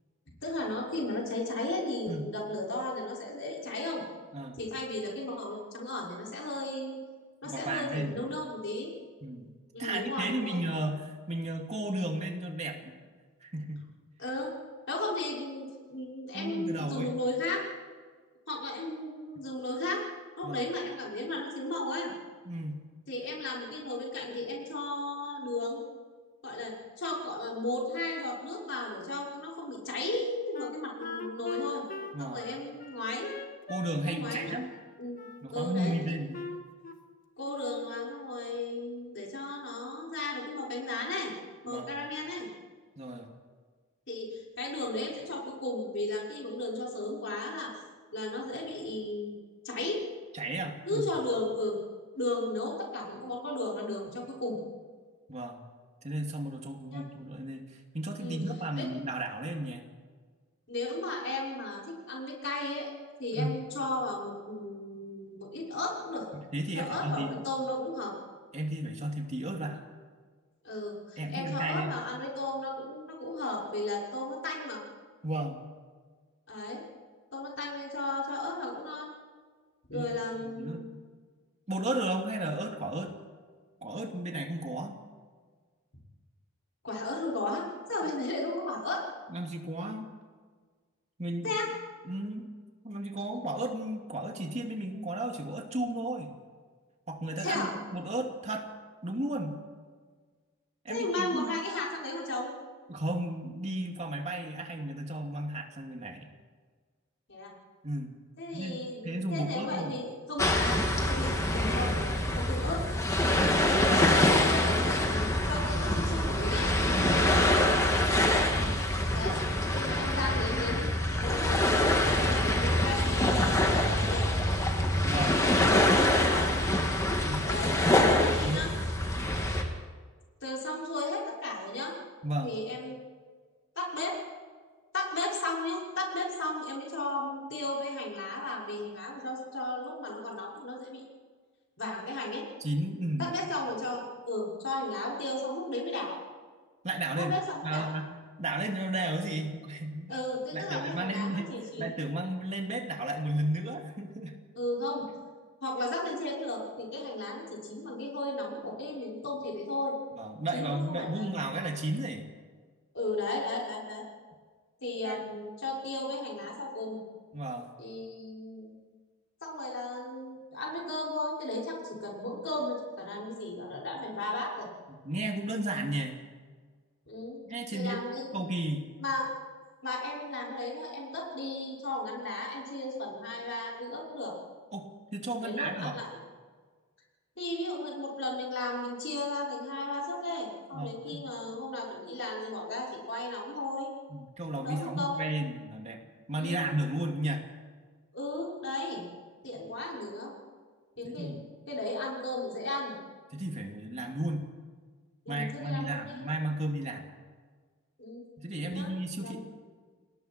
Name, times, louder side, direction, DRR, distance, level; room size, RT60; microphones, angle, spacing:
voice 1, 0.4-4.0 4.6-7.0 7.4-8.9 9.7-10.6 14.2-14.5 14.9-17.7 18.5-20.0 20.4-22.1 23.1-25.8 26.4-31.8 32.2-33.3 34.1-34.7 35.0-36.0 37.4-41.3 41.6-42.5 44.1-47.8 48.1-49.3 49.6-50.0 50.9-51.8 52.1-54.6 56.8-57.0 58.2-58.4 58.7-58.9 60.7-62.9 63.2-66.3 66.7-68.2 70.6-74.8 76.5-76.8 77.3-79.1 79.9-80.8 86.8-89.1 91.4-91.7 97.4-97.7 100.9-102.6 107.3-107.5 108.4-112.8 113.7-116.7 119.1-119.4 119.7-124.3 125.6-126.5 127.4-128.7 130.4-131.9 132.4-133.0 133.8-134.2 134.9-141.0 141.8-142.4 143.2-146.2 147.2-147.9 150.1-151.9 154.6-155.1 155.6-160.0 160.5-161.3 162.9-164.0 164.8-167.0 167.8-168.8 169.4-174.7 177.1-177.4 177.7-178.4 179.0-179.3 179.8-184.3 185.4-186.1 187.4-193.9 194.5-195.2 196.4-196.7 198.1-199.0 199.4-200.3 201.0-201.3 201.7-203.0 205.3-206.2 208.0-208.2 208.7-208.9 209.2-209.4, left 2 dB, 65° left, -3 dB, 6.1 m, -35 dB
voice 2, 7.4-8.1 9.2-9.5 9.8-12.9 13.4-13.8 16.3-17.2 20.4-20.7 22.4-22.8 32.1-32.4 33.7-34.7 35.4-36.4 41.7-41.9 43.0-43.3 50.3-51.0 55.3-55.6 56.0-57.6 57.9-59.8 63.3-63.6 66.3-67.4 68.5-69.8 71.2-72.0 75.2-75.6 79.9-80.1 80.4-81.0 81.7-83.1 83.8-85.0 89.3-90.1 91.2-91.6 92.1-92.5 92.8-96.3 97.1-98.7 99.0-99.6 100.8-101.6 102.9-106.3 107.8-108.1 108.5-109.9 113.4-114.0 115.5-116.0 117.0-117.9 125.0-125.5 127.2-127.8 128.4-128.7 132.2-132.5 142.6-143.3 146.8-147.4 147.6-150.2 150.5-151.5 151.8-154.4 160.1-162.3 165.0-165.2 167.3-167.7 174.9-176.1 177.5-178.0 178.3-178.9 184.7-186.0 190.7-191.3 194.1-196.0 196.3-197.5 201.0-201.4 203.3-204.5 205.3-207.1 208.4-209.4, right 1 dB, 35° right, 2 dB, 2.8 m, -34 dB
Wind instrument woodwind instrument, 30.5-34.0 34.3-35.4 35.8-37.1 37.4-37.9, left 3 dB, 45° left, 1.8 m, -42 dB
sound 1, 110.4-129.6, left 1 dB, 15° left, 2.4 m, -26 dB
30.0 x 21.0 x 4.6 m, 1.5 s
head